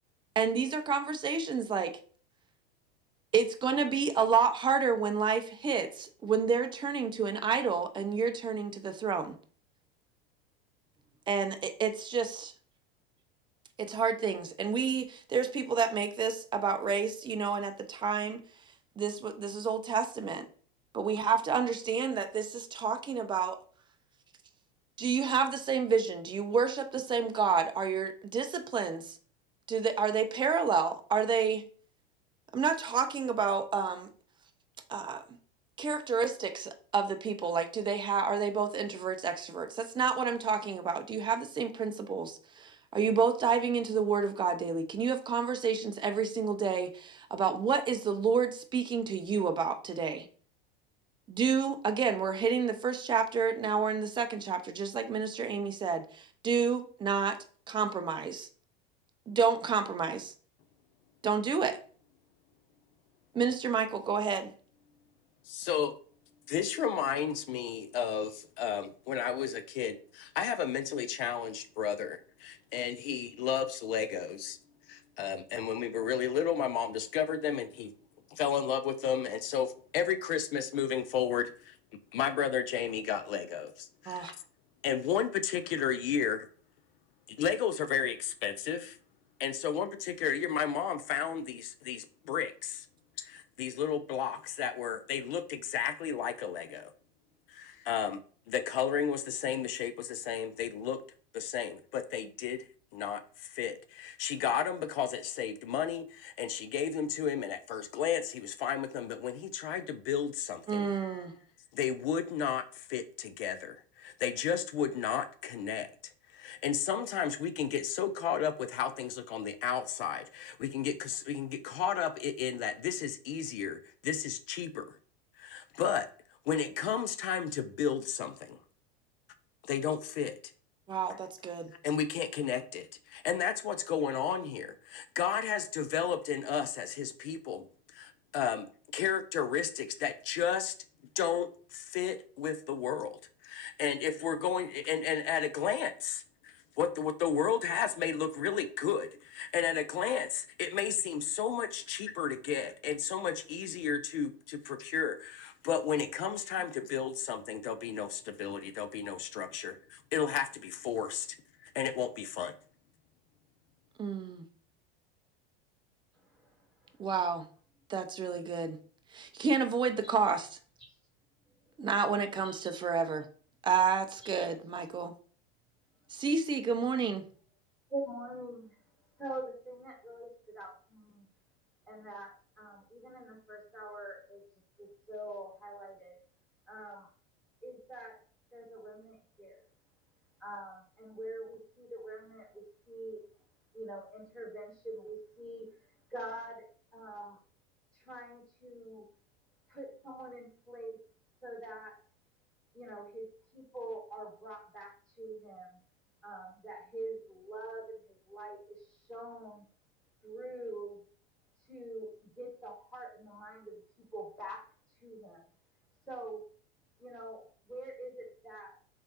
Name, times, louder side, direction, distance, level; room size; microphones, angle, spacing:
voice 1, 0.4-1.9 3.3-9.3 11.3-12.5 13.8-18.4 19.0-20.5 20.9-23.6 25.0-29.2 29.7-31.6 32.5-34.1 34.9-35.2 35.8-50.3 51.3-57.4 57.7-58.5 59.3-60.3 61.2-61.8 63.3-64.5 84.1-84.3 110.7-111.3 130.9-131.7 164.0-164.4 167.0-167.4 167.9-168.8 169.1-170.5 171.8-173.3 173.6-175.1 176.1-177.2, right 6 dB, 15° right, 0.4 m, -30 dB
voice 2, 65.5-65.9 66.5-74.6 74.9-77.9 78.3-81.8 82.1-84.3 84.8-86.5 87.3-89.0 89.4-92.9 93.2-96.9 97.5-98.2 98.5-101.0 101.3-102.6 102.9-111.2 111.7-115.9 116.3-125.0 125.4-126.1 126.5-128.6 129.6-130.3 131.8-137.7 137.9-138.7 138.9-140.7 141.2-143.2 143.4-161.4 161.6-162.5, left 8 dB, 65° left, 0.5 m, -33 dB
voice 3, 166.1-167.1 171.8-171.9 172.4-172.6 174.2-174.5 177.9-178.8 179.2-181.3 181.9-184.4 184.8-186.1 186.7-187.1 187.6-188.2 188.5-189.6 190.4-193.2 193.7-195.7 196.1-197.4 197.9-199.1 199.7-201.0 201.4-201.9 202.7-205.8 206.2-209.6 210.2-211.0 211.7-214.6 215.0-215.4 216.1-216.4 217.0-218.8, right 1 dB, 5° left, 1.9 m, -45 dB
3.6 x 3.2 x 2.8 m
hypercardioid pair, 95°, 30 cm